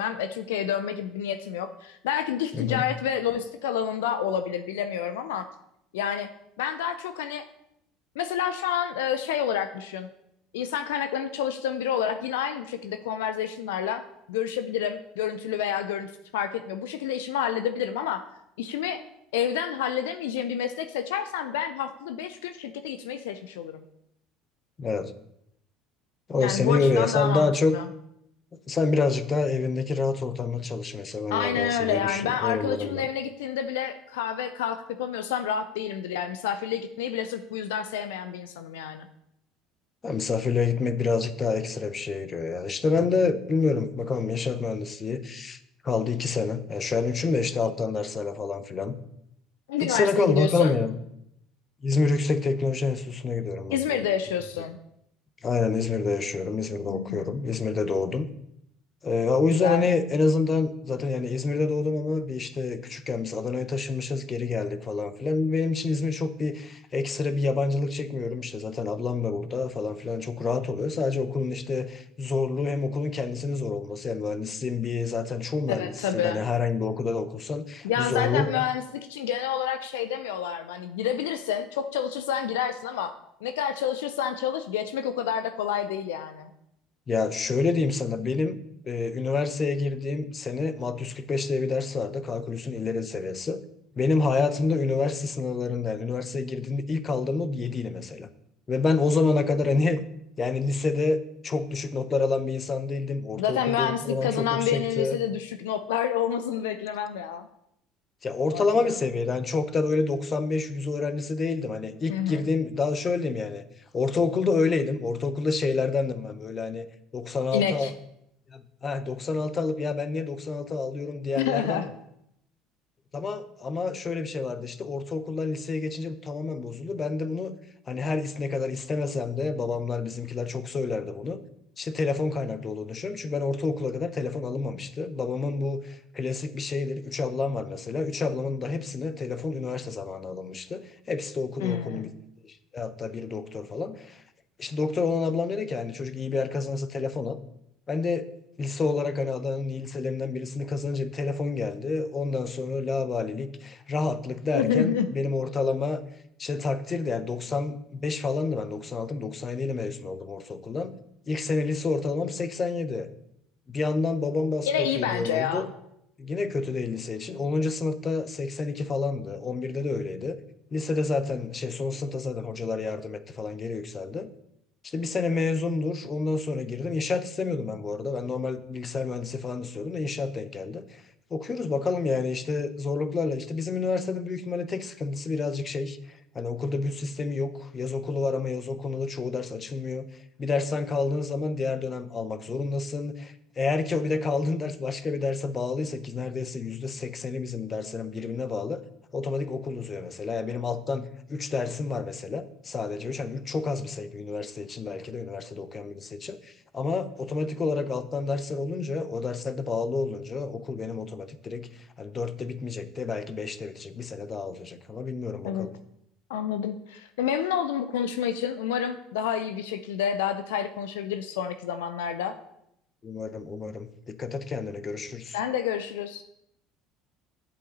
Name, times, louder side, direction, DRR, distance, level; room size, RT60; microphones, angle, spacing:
voice 1, 0.0-5.4 5.9-6.3 6.6-7.4 8.2-10.1 10.5-14.0 14.3-18.2 18.6-19.0 19.3-23.8 26.4-27.8 31.3-39.1 49.7-50.7 53.7-54.8 56.9-57.3 59.5-59.8 75.7-76.4 77.8-83.1 83.4-86.5 103.4-107.5 108.5-108.6 112.1-112.4 117.5-117.9 121.4-121.9 141.6-142.1 154.5-155.1 164.6-165.6 215.4-215.7 216.3-222.3 225.3-226.2, left 9 dB, 75° left, 10 dB, 0.5 m, -29 dB
voice 2, 24.8-25.1 26.3-27.8 28.5-33.1 40.0-49.0 49.8-51.0 51.8-54.1 55.4-58.3 59.0-78.6 87.1-88.6 88.8-93.6 94.0-98.3 98.7-100.0 100.4-101.2 101.4-105.2 108.2-113.6 113.9-116.9 117.1-117.9 118.5-121.9 123.1-127.6 127.9-131.4 131.8-142.1 142.4-144.2 144.6-147.4 147.9-148.3 148.6-156.0 156.4-161.0 161.3-163.1 163.7-165.7 166.2-170.4 170.7-174.3 174.8-181.0 181.3-190.1 190.4-198.8 199.1-211.7 212.0-215.8 223.0-225.4, left 4 dB, 35° left, 13 dB, 0.8 m, -28 dB
8.5 x 8.1 x 4.0 m, 0.78 s
hypercardioid pair, 65°, 0 cm